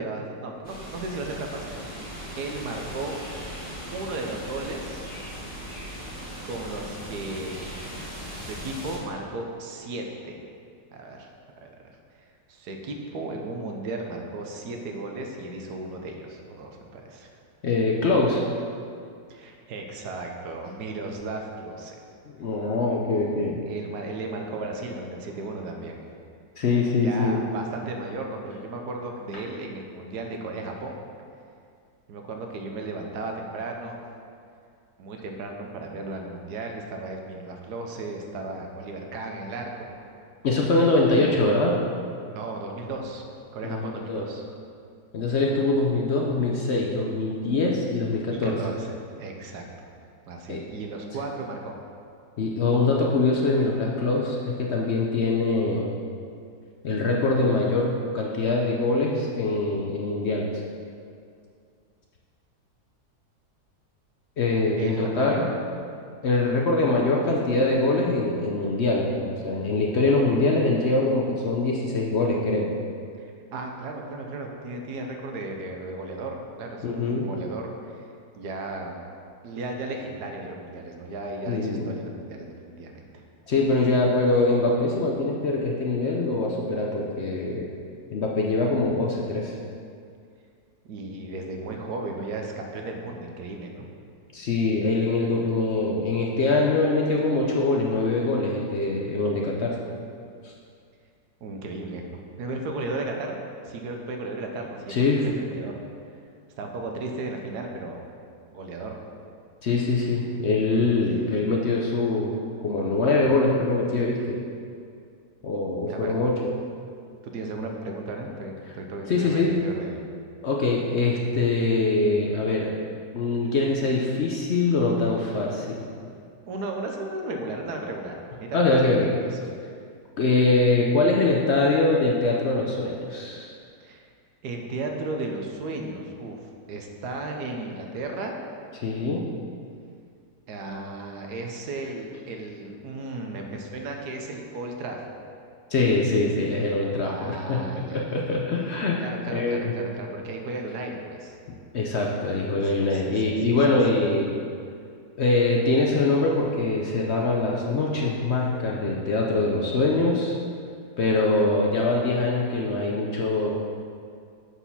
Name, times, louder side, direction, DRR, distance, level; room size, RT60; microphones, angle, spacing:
voice 1, 0.0-3.2 3.9-5.1 6.4-7.8 8.4-10.4 10.9-11.3 11.6-11.8 12.5-17.3 19.3-22.0 23.7-26.0 26.9-31.0 32.1-34.0 35.0-40.0 41.0-41.3 42.2-43.2 43.5-44.5 48.0-48.1 48.3-50.0 50.3-51.8 64.8-65.6 73.2-78.1 78.4-79.0 79.4-83.2 90.8-93.9 101.4-102.0 102.4-103.4 103.6-105.7 106.6-108.0 108.5-109.0 115.8-116.2 117.2-120.0 126.5-129.1 133.8-134.0 134.4-138.3 140.5-145.0 147.0-148.4 149.0-151.4 152.8-153.8, right 2 dB, 85° right, 2 dB, 1.4 m, -35 dB
sound 1, 0.6-9.0, equal, 5° left, 1.9 m, -38 dB
voice 2, 17.6-18.4 22.2-23.6 26.6-27.4 40.4-41.8 43.7-44.3 45.1-48.6 50.5-50.6 52.4-55.9 56.8-60.5 64.4-65.4 66.2-72.7 76.8-77.2 81.5-81.9 83.5-87.7 88.1-89.5 94.3-99.8 100.4-100.5 104.9-105.2 109.6-112.3 112.6-114.4 115.4-116.5 119.1-119.5 120.4-122.7 123.1-125.8 128.5-129.1 130.2-133.5 138.8-139.2 145.7-147.6 147.9-149.0 149.3-149.7 151.7-154.3 155.2-160.3 161.0-163.6, left 3 dB, 60° left, -2 dB, 0.8 m, -23 dB
6.9 x 4.6 x 5.5 m, 2.3 s
omnidirectional pair, 1.7 m